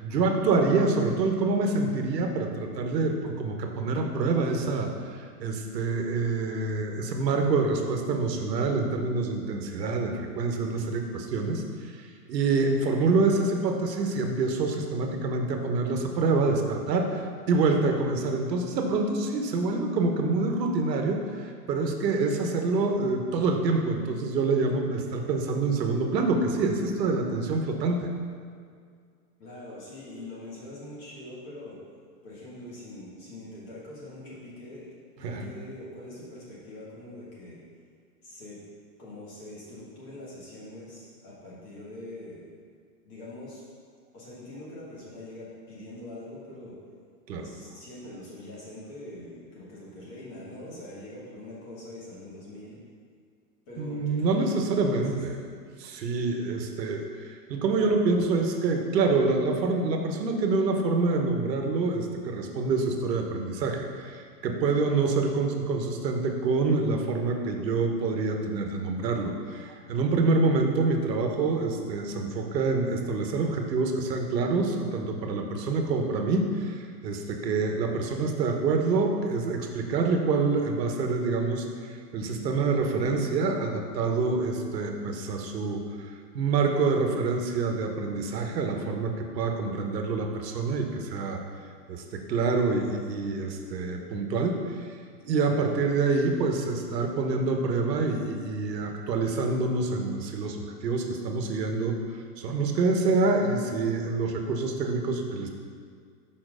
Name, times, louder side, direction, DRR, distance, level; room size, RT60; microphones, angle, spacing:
voice 1, 0.0-28.1 35.2-35.5 47.3-47.5 53.8-55.4 55.8-85.9 86.3-91.4 91.9-94.6 95.2-102.0 102.4-105.5, right 3 dB, 85° right, 4 dB, 1.1 m, -26 dB
voice 2, 29.4-31.8 32.2-34.9 35.2-37.6 38.2-38.6 39.0-42.4 43.0-43.6 44.1-46.8 47.3-52.8 53.7-55.2 57.7-58.0, left 1 dB, 25° left, -7 dB, 1.5 m, -43 dB
5.7 x 4.4 x 4.9 m, 2.1 s
hypercardioid pair, 165°, 49 cm